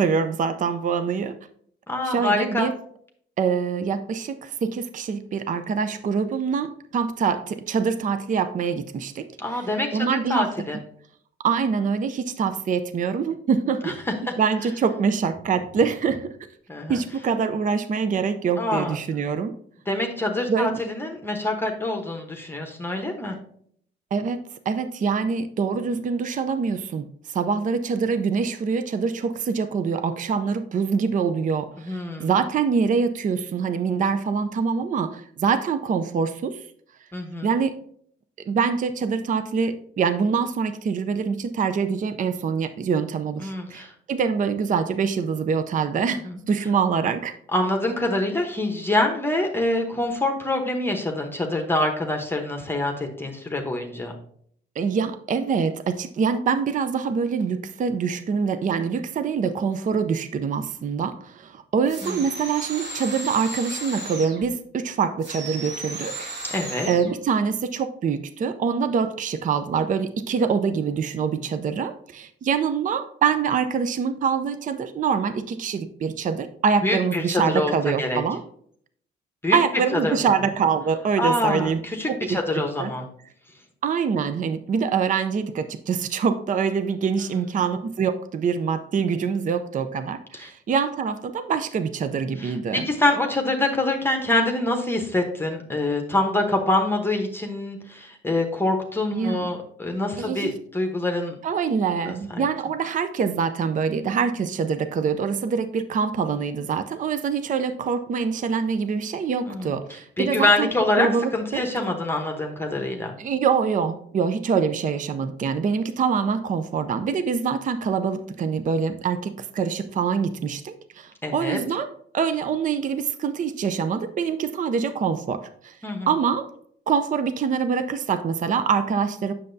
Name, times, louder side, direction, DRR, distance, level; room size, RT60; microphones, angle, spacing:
voice 1, 0.0-1.4 2.0-2.7 3.4-9.3 9.5-9.7 9.9-10.5 11.4-14.0 14.4-16.4 16.9-19.5 20.5-20.8 24.1-36.6 37.4-37.7 38.5-47.4 54.8-66.3 66.9-78.4 79.5-81.8 82.1-82.4 82.8-82.9 83.8-92.8 99.1-99.5 100.2-100.5 101.4-111.6 113.2-121.9 122.1-125.8 126.1-126.5 126.9-129.3, right 6 dB, 40° right, 11 dB, 0.5 m, -25 dB
voice 2, 1.9-2.7 9.4-10.8 13.8-14.1 16.7-17.0 18.6-19.0 19.9-23.4 31.8-32.3 37.1-37.5 43.4-43.9 46.2-46.4 47.5-54.1 62.0-62.2 66.5-66.9 76.8-77.7 78.0-78.2 79.4-79.6 79.9-80.3 81.2-83.1 87.2-87.4 90.3-90.5 92.4-101.3 102.0-102.5 109.5-113.1 121.2-121.6 125.8-126.1, left 2 dB, 10° left, 3 dB, 1.0 m, -25 dB
sound 1, 61.8-64.4 65.2-67.1, right 2 dB, 60° right, 2.3 m, -35 dB
7.5 x 6.6 x 2.7 m, 0.63 s
cardioid pair, 90°, 20 cm